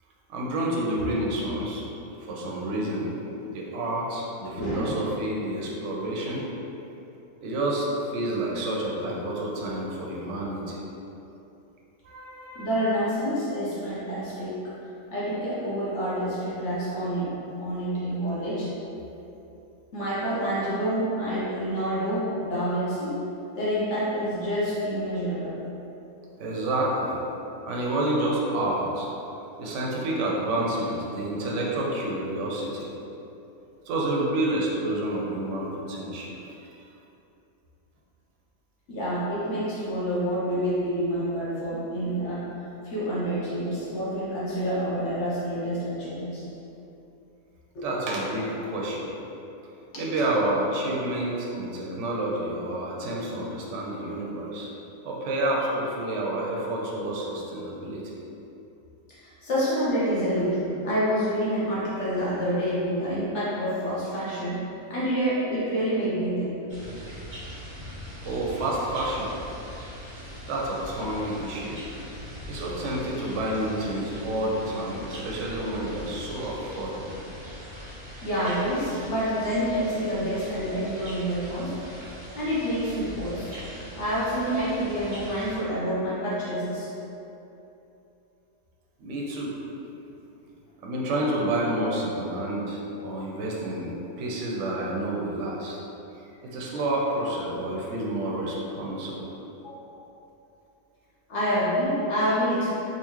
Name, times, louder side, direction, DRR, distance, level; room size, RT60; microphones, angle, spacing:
voice 1, 0.3-1.8 2.2-3.1 3.5-6.4 7.4-10.8 12.0-12.9 26.4-27.2 27.7-29.1 29.6-32.9 33.9-36.5 47.8-49.1 50.0-54.7 55.0-58.2 68.2-69.3 70.2-71.8 72.5-77.2 83.5-83.7 89.0-89.6 90.8-95.8 96.2-99.3, right 1 dB, 65° right, -3 dB, 0.9 m, -29 dB
voice 2, 4.5-5.1 12.5-14.6 15.1-17.3 17.6-18.7 19.9-23.2 23.5-25.6 38.9-42.5 42.8-46.4 47.7-47.9 49.9-50.0 59.2-64.6 64.9-66.6 78.2-81.7 82.3-83.5 83.9-86.9 99.6-99.8 101.3-102.8, equal, 60° left, -9 dB, 1.1 m, -27 dB
sound 1, 66.7-85.6, equal, 30° right, 0.5 m, -41 dB
3.6 x 2.6 x 3.0 m, 2.9 s
omnidirectional pair, 1.5 m